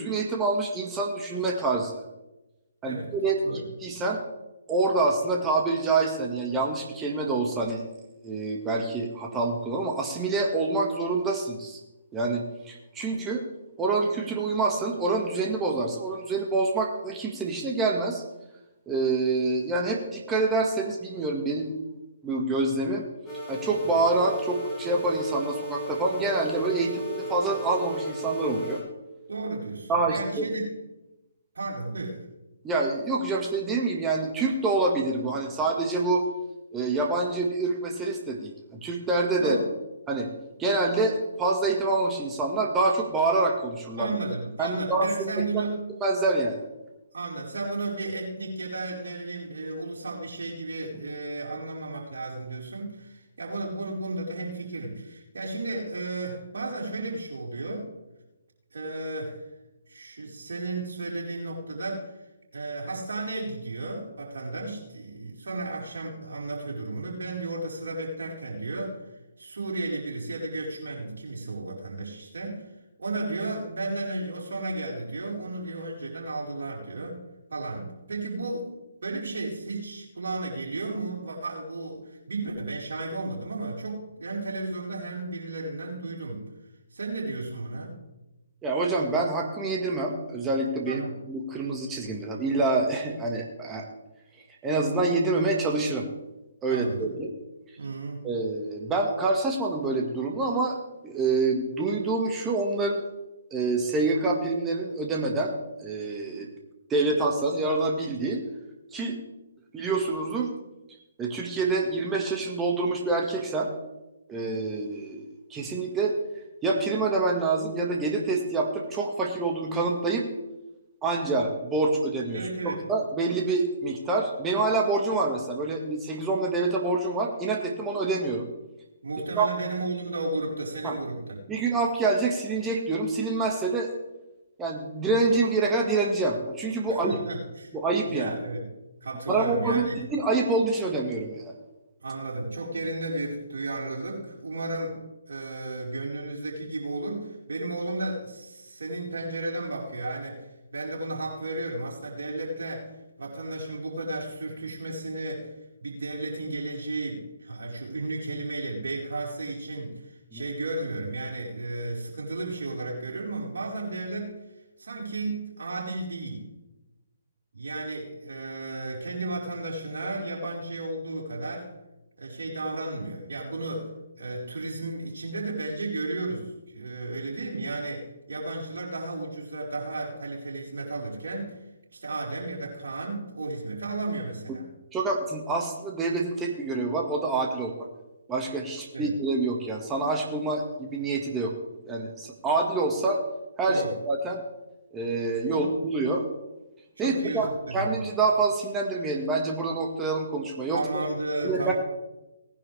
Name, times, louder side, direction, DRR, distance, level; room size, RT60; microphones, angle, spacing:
voice 1, 0.0-1.9 2.8-4.2 4.7-7.8 8.2-11.8 12.1-13.4 13.8-18.2 18.9-21.7 22.2-23.0 23.5-28.8 29.9-30.5 32.6-36.2 36.7-39.6 40.1-40.3 40.6-44.1 44.6-45.3 45.5-45.6 46.0-46.6 88.6-93.9 94.6-96.1 96.6-97.3 98.2-100.8 101.0-103.0 103.5-105.5 105.8-106.5 106.9-108.4 108.9-109.2 109.7-110.5 111.2-113.7 114.3-116.1 116.6-120.3 121.0-128.4 129.4-129.8 130.8-131.0 131.5-133.9 134.6-137.2 137.7-138.3 139.3-141.5 160.3-160.4 184.9-187.9 188.3-191.5 191.9-193.2 193.6-194.4 194.9-196.2 197.0-201.0 201.4-201.7, right 3 dB, 15° right, 0 dB, 1.8 m, -26 dB
voice 2, 2.8-3.1 3.4-3.6 29.3-30.7 31.5-32.2 39.4-39.7 44.0-45.9 47.1-57.9 58.7-59.4 59.9-62.1 62.5-69.0 69.4-72.7 73.0-77.2 77.5-78.7 79.0-86.5 86.9-88.0 90.8-91.2 96.7-97.1 97.8-98.2 122.3-122.9 129.0-131.4 136.9-137.7 138.0-138.7 139.0-140.0 142.0-145.0 145.3-152.9 153.2-155.5 155.8-160.1 160.3-164.4 164.8-166.5 167.5-171.7 172.2-181.6 181.9-184.7 188.9-189.1 193.7-194.0 195.5-195.7 197.0-198.2 200.7-201.7, right 2 dB, 65° right, -3 dB, 4.6 m, -33 dB
sound 1, 23.3-28.8, right 1 dB, 20° left, 5.0 m, -34 dB
18.0 x 10.5 x 3.4 m, 1.0 s
figure-of-eight pair, 135°, 0 cm